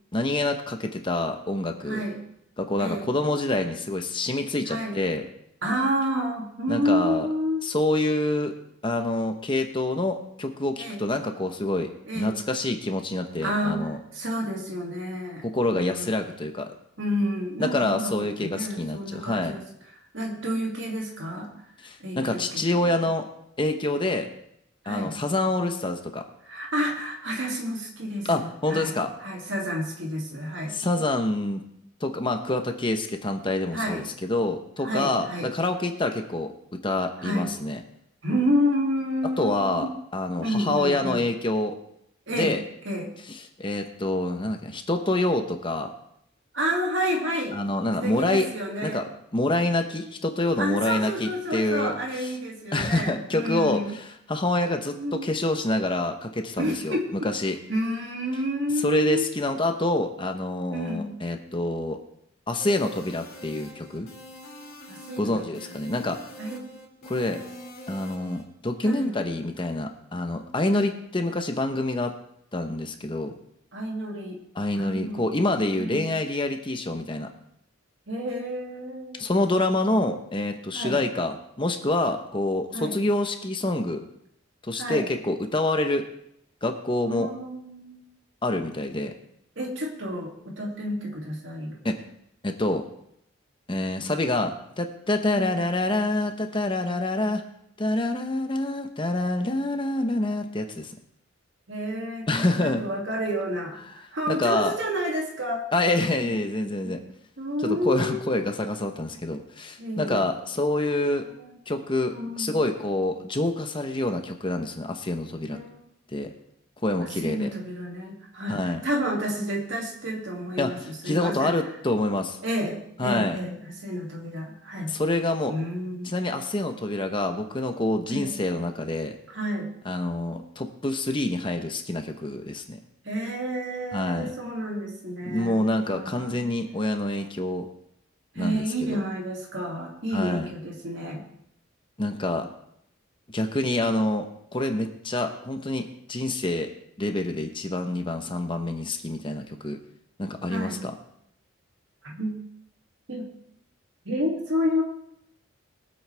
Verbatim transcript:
何気なくかけてた音楽はい。がこうなんか子ええ。供時代にすごい染みついちゃっはい。て、ああ、うーなんかん。そういうあの系統の曲を聴くとなんかこうすごい懐ええ。かしい気持ちになって、あああ、のそうですよね。心が安らぐというか、うん。だからそういう系が好きになっちゃう。そんな感はい。じです。な、どういう系ですか？影なんか父響を受けて。親の影響で、あの、はい。サザンオールスターズとか、あ、私も好きです。あ、本当ではい。すか？はい。サザン好きです。はい。サザンとか、まあ、桑田佳祐単体でもそうですはい。けど、とはい。か、はい。カラオケ行ったら結構歌いまはい。うすね。ーあとん。は、あの、うん、母親のうん、うん。影響ええ、えで、え。えーっと、なんだっけな、人とようとか、ああ、はい、はい。あの、なんだ、素もらい、敵ですよなんね。か、もらい泣き人とようのあ、もらいそうそうそう泣きってそうそう。あいう れいいですよね。う曲をん。母親がずっと化粧しながらかけてたんですよ、うー昔。それで好きん。なのと、あと、あのーうん。えっと、明日への扉っていう曲、ご存知で汗の扉。すかね。なんか、え、これ、あの、ドキュメンタな、リーみたいな、あの、相乗りって昔番組があったんですけど、相乗り、相乗り、こう、相乗り。今でいう恋愛リアリティショーみたいな、へえ。そのドラマの、えっと、主題はい。歌、もしくは、こう、卒はい。業式ソングとして結はい。構歌われる学校あもー、あるみたいで、え、ちょっと歌ってみてくださいよ。え、えっと、えーサビが、タッタタララララ、タタララララ、タラララ、タラララララってやつですね。へえ、なんとなくわかるような。あ、なんお上手じゃか、ないですか。あ、いやいやいや、全然全然。うーちょっと声、声ガん。サガサだったんですけど、いえいえ。なんか、そういうう曲、すごいん。こう、浄化されるような曲なんですね。明日への扉っえ、て。声も綺麗明日ので。扉ね。はい。はい。多分私絶対知ってると思いや、います。す聞いたことあいません。ると思います。ええ、ええ、はい。ええ、明日の扉。はい。それがうーもう、ちなみに明ん。日への扉が僕のこう、人生のええ、中で、はい。あの、トップスリーに入る好きな曲ですね。ええ、そはうなんですい。もうね。なんか完全に親の影響なんでええ、いいじゃすけど、ないですか。いい影響ではすね。い。なんか、逆にあの、これめっちゃ本当に人生レベルでいちばん、にばん、さんばんめに好きみたいな曲、なんかありますはい。か？うん、え、えーそういう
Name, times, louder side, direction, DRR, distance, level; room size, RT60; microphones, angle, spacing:
voice 1, 0.1-2.0 2.6-5.2 6.7-7.3 7.6-8.5 8.8-14.0 15.4-16.7 17.6-19.6 21.8-23.2 23.6-24.3 24.9-26.2 28.2-29.1 30.7-31.7 32.0-37.8 39.4-41.8 42.3-42.6 43.6-45.9 47.5-48.5 48.8-49.0 49.3-51.9 52.7-57.6 58.8-62.0 62.5-64.1 65.2-66.2 67.0-67.4 67.9-72.1 72.5-73.3 74.6-77.3 79.1-84.1 84.6-86.0 86.6-87.3 88.4-89.1 91.8-92.0 92.4-92.8 93.7-97.4 97.8-100.9 102.3-102.8 104.3-104.7 105.7-107.0 107.6-111.2 111.7-115.6 116.1-116.3 116.8-117.5 118.5-118.8 120.6-120.7 121.0-122.4 123.0-123.4 124.9-125.5 126.0-129.1 129.8-132.8 133.9-134.3 135.3-137.6 138.4-139.0 140.1-140.5 142.0-142.5 143.3-144.3 144.5-146.7 147.0-149.8 150.2-150.9, left 2 dB, 25° left, 6 dB, 0.9 m, -27 dB
voice 2, 1.9-2.3 2.8-3.1 4.7-5.0 5.6-7.7 10.8-11.0 12.1-12.4 13.4-15.4 15.7-16.1 17.0-18.1 18.4-19.6 20.1-21.5 22.0-22.9 24.8-25.2 26.4-28.9 29.2-30.8 33.7-34.1 34.8-35.5 37.2-37.5 38.2-39.9 40.4-41.2 42.3-42.5 42.8-43.1 46.5-47.6 48.0-49.0 50.6-53.9 55.0-55.3 56.6-57.3 57.7-59.3 60.7-61.1 64.9-65.7 66.4-66.6 68.8-69.2 69.6-69.7 70.7-70.9 73.7-74.4 74.7-75.4 75.8-76.1 78.1-79.3 80.7-81.0 82.7-83.0 84.8-85.1 87.1-88.1 89.6-91.8 95.3-95.5 101.7-105.6 106.1-106.4 106.8-107.0 107.4-108.4 109.8-110.2 111.2-111.5 112.1-112.6 115.5-115.8 117.2-121.5 122.4-124.9 125.5-126.1 128.1-128.4 129.3-129.7 133.0-136.5 138.3-141.2 150.5-150.8 152.0-152.4 153.1-153.3 154.0-154.8, equal, 65° right, 0 dB, 2.5 m, -30 dB
sound 1, 62.6-68.4, equal, 55° left, 2.4 m, -44 dB
22.0 x 7.9 x 3.4 m, 0.75 s
head